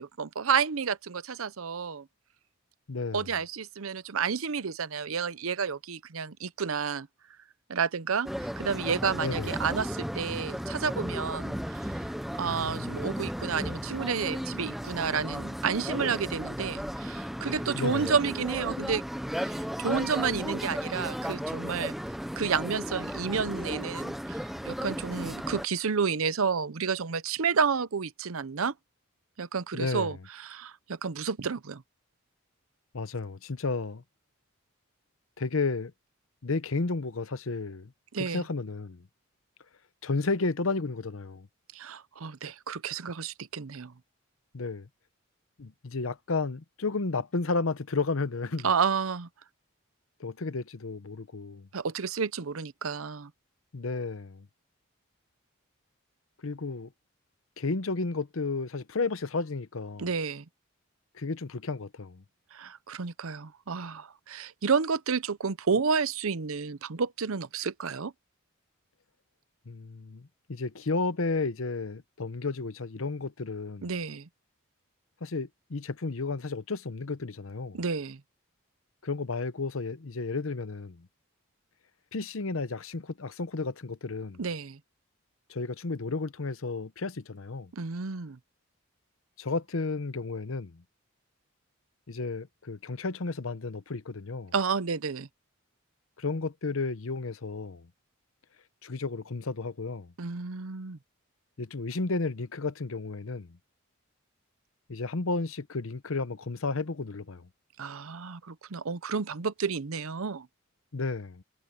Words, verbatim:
뭐 뭐 파인미 같은 거 찾아서 어디 네. 알 수 있으면은 좀 안심이 되잖아요. '얘가 얘가 여기 그냥 있구나.'라든가 그다음에 얘가 만약에 안 왔을 때 찾아보면 '아 좀 오고 있구나.' 아니면 '친구네 집에 있구나.'라는 안심을 하게 되는데 그게 또 좋은 네. 점이긴 해요. 근데 좋은 점만 있는 게 아니라 그 정말 그 양면성 이면에는 약간 좀 '그 기술로 인해서 우리가 정말 침해당하고 있진 않나?' 약간 그래서 네. 약간 무섭더라고요. 맞아요. 진짜 되게 내 개인 정보가 사실 그렇게 네. 생각하면은 전 세계에 떠다니고 있는 거잖아요. 아 네. 그렇게 생각할 수도 있겠네요. 네. 이 이제 약간 쪼금 나쁜 사람한테 들어가면은 아아. 또 어떻게 될지도 모르고. 아 어떻게 쓰일지 모르니까. 네. 그리고 개인적인 것들 사실 프라이버시가 사라지니까 네. 그게 좀 불쾌한 것 같아요. 그러니까요. 아 이런 것들 쪼끔 보호할 수 있는 방법들은 없을까요? 음 이제 기업에 이제 넘겨지고 자 이런 것들은 네. 사실 이 제품을 이어가는 사실 어쩔 수 없는 것들이잖아요. 네. 그런 거 말고서 예 이제 예를 들면은 피싱이나 이제 악신 코 악성 코드 같은 것들은 네. 저희가 충분히 노력을 통해서 피할 수 있잖아요. 음. 저 같은 경우에는 이제 그 경찰청에서 만든 어플이 있거든요. 아아 네네네. 그런 것들을 이용해서 주기적으로 검사도 하고요. 음. 이제 좀 의심되는 링크 같은 경우에는 이제 한 번씩 그 링크를 한번 검사해 보고 눌러 봐요. 아 그렇구나. 어 그런 방법들이 있네요. 네.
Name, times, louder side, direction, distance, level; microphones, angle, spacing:
voice 1, 0.0-2.1 3.1-7.1 7.7-8.3 8.6-12.0 12.4-19.0 19.3-21.9 22.4-24.4 24.6-28.7 29.4-31.8 38.1-38.4 41.7-43.9 48.6-49.3 51.7-53.3 60.0-60.4 62.5-68.1 73.8-74.3 77.7-78.2 84.4-84.8 87.7-88.4 94.5-95.3 100.2-101.0 107.8-110.5, right 5 dB, 75° right, 0.7 m, -30 dB
voice 2, 2.9-3.3 9.2-9.5 12.4-13.1 17.7-18.1 29.7-30.1 32.9-34.0 35.4-35.9 36.4-37.9 38.2-39.0 40.0-41.5 44.5-44.9 45.6-48.7 50.2-51.7 53.7-54.5 56.4-56.9 57.6-60.1 61.1-62.2 69.7-73.9 75.2-77.8 79.0-81.1 82.1-84.4 85.5-87.7 89.4-90.8 92.1-94.5 96.2-97.9 98.8-100.1 101.6-103.6 104.9-107.5 110.9-111.4, left 3 dB, 70° left, 0.8 m, -32 dB
sound 1, 8.2-25.7, equal, ahead, 0.6 m, -35 dB
head